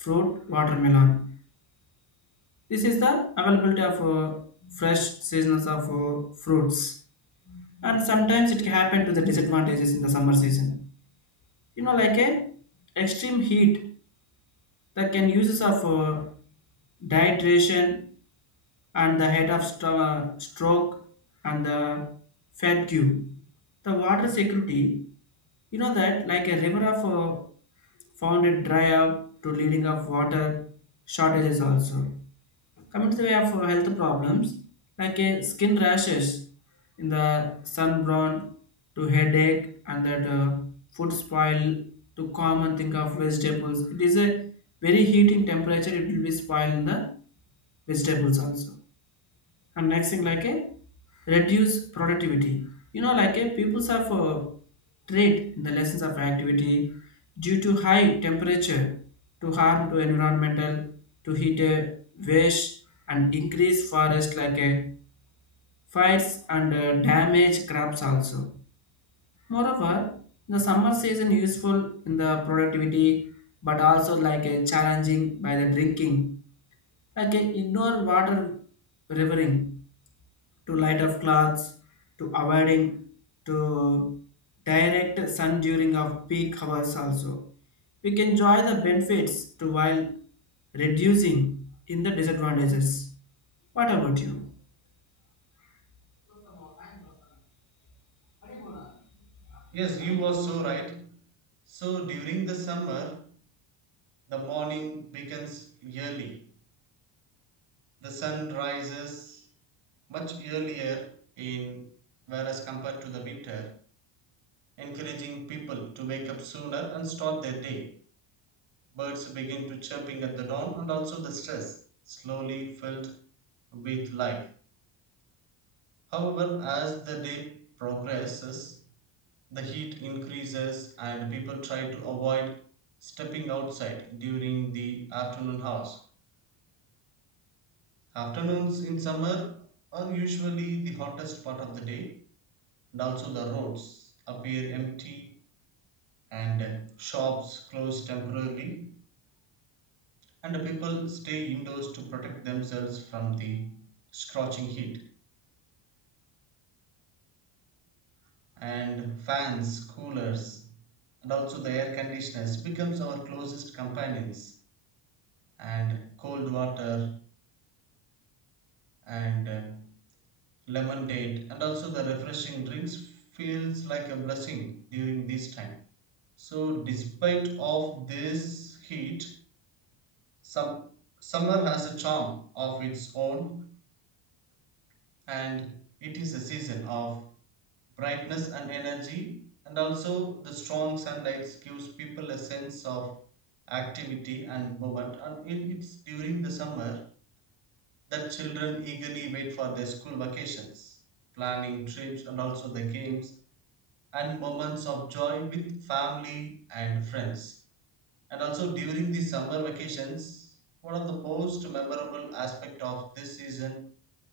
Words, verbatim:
fruit watermelon. This is the availability of uh, fresh seasons of uh, fruits, and sometimes it can happen to the disadvantages in the summer season. You know, like a extreme heat, the can uses of uh, dehydration and the head of st- stroke and the fatigue. The water security, you know that like a river of uh, found it dry up to leading of water shortages also. Coming to the way of uh, health problems, like a skin rashes in the sunburn to headache and that uh, food spoil to common think of vegetables. It is a very heating temperature. It will be spoiled in the vegetables also. And next thing like a reduce productivity. You know, like a people have a trait in the lessons of activity due to high temperature to harm to environmental to heat a waste and increase forest like a fires and uh, damage crops also. Moreover, the summer season useful in the productivity but also like a challenging by the drinking. Like a ignore water revering to light of clouds to avoiding to direct sun during of peak hours also. We can enjoy the benefits to while reducing in the disadvantages. What about you? Yes, you were so right. So during the summer, the morning begins early. The sun rises much earlier in whereas compared to the winter, encouraging people to wake up sooner and start their day. Birds begin to chirping at the dawn and also the stress slowly filled with life. However, as the day progresses, the heat increases and people try to avoid stepping outside during the afternoon hours. Afternoons in summer are usually the hottest part of the day, and also the roads appear empty and shops close temporarily, and the people stay indoors to protect themselves from the scorching heat. And fans, coolers, and also the air conditioners becomes our closest companions, and cold water and uh, lemonade and also the refreshing drinks feels like a blessing during this time. So despite of this heat, some summer has a charm of its own, and it is a season of brightness and energy, and also the strong sunlight gives people a sense of activity and movement, and it- it's during the summer that children eagerly wait for their school vacations, planning trips and also the games and moments of joy with family and friends. And also during the summer vacations, one of the most memorable aspect of this season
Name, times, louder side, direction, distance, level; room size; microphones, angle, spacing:
voice 1, 0.0-1.3 2.7-6.9 7.5-10.8 11.8-12.5 13.0-13.9 15.0-16.3 17.0-18.1 18.9-21.0 21.4-22.1 22.6-23.3 23.8-25.1 25.7-27.5 28.2-30.7 31.1-32.2 32.9-34.6 35.0-36.4 37.0-38.5 39.0-41.8 42.2-44.5 44.8-47.1 47.9-48.7 49.8-50.7 51.3-52.6 52.9-54.5 55.1-57.0 57.4-58.9 59.4-60.9 61.2-62.7 63.1-64.9 65.9-68.5 69.5-70.2 70.5-73.3 73.6-76.3 77.2-78.6 79.1-79.8 80.7-81.7 82.2-83.0 83.5-84.1 84.7-87.4 88.0-90.1 90.7-93.1 93.8-94.5 96.5-97.1 98.4-98.9, left 3 dB, 35° left, 5.2 m, -24 dB
voice 2, 99.7-101.2 101.7-103.3 104.3-106.5 108.0-109.5 110.1-111.9 112.3-113.7 114.8-118.0 118.9-121.8 122.1-123.2 123.7-124.5 126.1-128.8 129.5-132.6 133.0-136.0 138.1-139.6 139.9-142.2 142.9-145.3 146.3-149.0 150.4-153.8 154.1-155.1 158.6-160.6 161.2-164.5 165.6-167.2 169.1-169.9 170.7-175.8 176.4-179.4 180.4-180.9 181.2-183.7 185.3-187.3 188.0-189.4 189.7-193.2 193.7-197.0 198.1-201.0 201.3-203.3 204.1-207.6 208.3-210.5 210.8-213.9, right 6 dB, 65° right, 7.3 m, -33 dB
19.0 x 18.5 x 2.4 m
cardioid pair, 115°, 50 cm